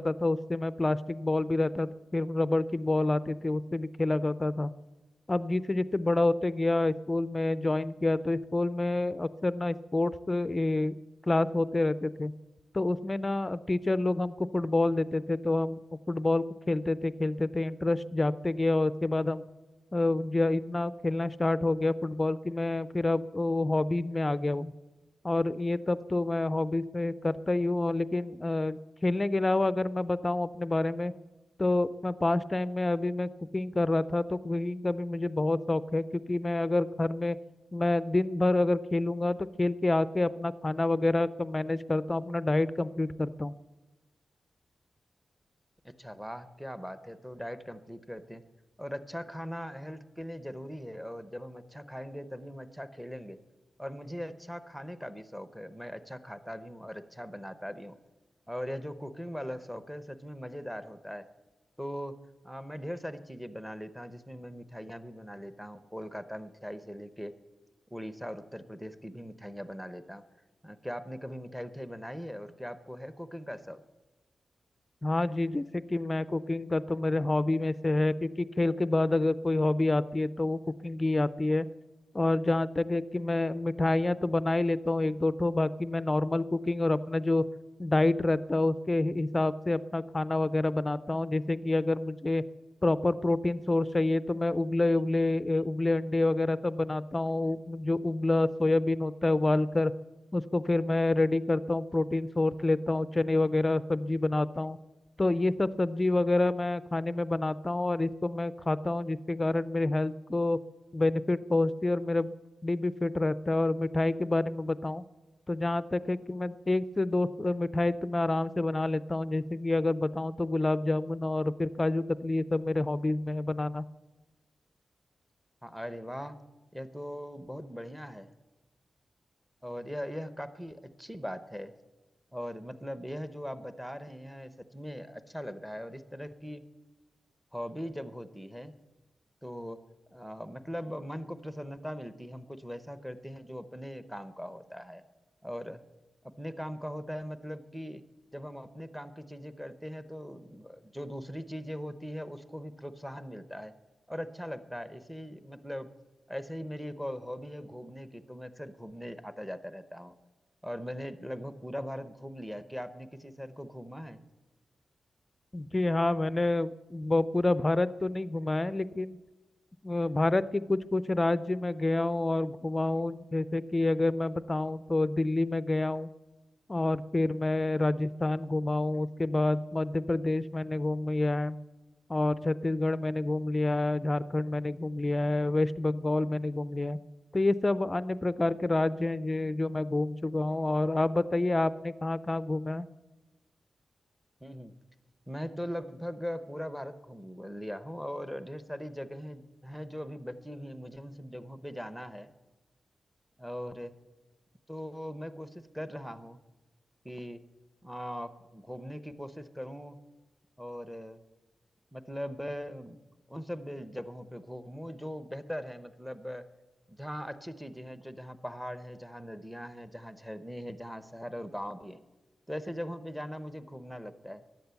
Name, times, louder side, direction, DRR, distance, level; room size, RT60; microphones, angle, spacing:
voice 1, 0.0-4.7 5.3-11.0 11.3-12.3 12.7-15.8 16.1-19.4 19.9-24.7 25.2-31.1 31.6-37.4 37.7-43.5 75.0-81.7 82.1-87.4 87.8-92.4 92.8-99.9 100.3-104.8 105.2-110.6 110.9-112.3 112.6-115.0 115.5-123.8 165.5-169.2 169.8-176.1 176.7-181.6 182.1-187.0 187.3-192.9, left 2 dB, 20° left, 16 dB, 0.5 m, -28 dB
voice 2, 45.8-48.4 48.8-53.4 53.8-58.0 58.5-61.3 61.8-62.1 62.4-67.3 67.9-70.2 70.6-73.8 125.6-126.3 126.7-128.3 129.6-131.7 132.3-136.6 137.5-138.7 139.4-139.8 140.1-145.0 145.4-145.8 146.4-148.0 148.3-153.7 154.1-155.9 156.3-160.1 160.6-164.2 194.4-194.7 195.3-202.3 203.4-203.9 204.7-206.4 207.0-207.4 207.8-210.0 210.6-211.2 211.9-213.0 213.3-216.4 216.9-222.0 222.5-224.4, equal, ahead, 11 dB, 0.8 m, -40 dB
16.0 x 11.0 x 7.0 m, 1.2 s
wide cardioid pair, 140°, 0 cm